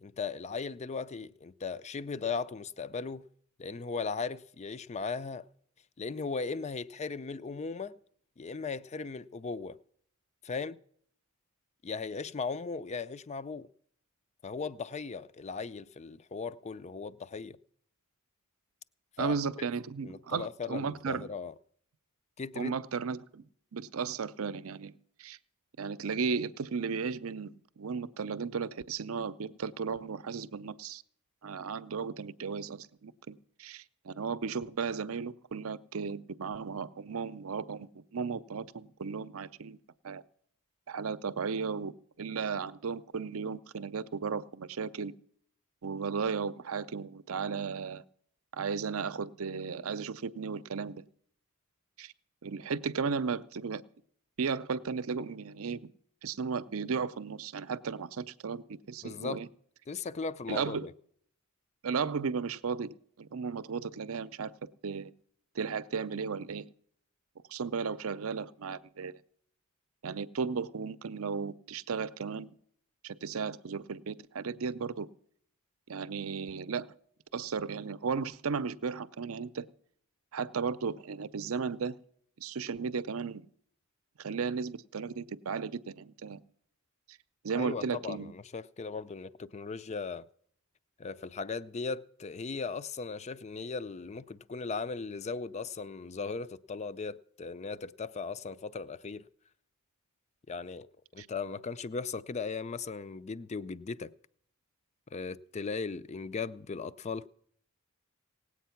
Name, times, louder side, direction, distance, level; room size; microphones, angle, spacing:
voice 1, 0.0-3.3 3.6-5.5 6.0-8.0 8.4-9.8 10.4-10.8 11.8-13.7 14.4-17.6 19.2-19.7 20.0-21.5 22.4-22.8 59.0-59.4 59.9-60.9 87.5-90.3 91.0-99.3 100.5-100.9 101.1-104.1 105.1-107.3, left 4 dB, 30° left, 0.4 m, -37 dB
voice 2, 19.2-21.3 22.6-23.4 23.7-25.4 25.8-31.0 31.4-39.8 40.0-40.2 40.9-45.1 45.8-48.0 48.5-51.0 52.0-52.1 52.4-53.8 54.4-55.9 56.2-59.5 60.5-60.9 61.8-64.5 64.8-65.1 65.5-66.7 67.5-69.1 70.0-72.5 73.0-75.1 75.9-76.9 77.3-79.7 80.3-82.0 82.4-83.5 84.2-86.4 87.4-88.3 101.2-101.3, right 5 dB, 65° right, 0.6 m, -35 dB
18.0 x 8.4 x 5.8 m
head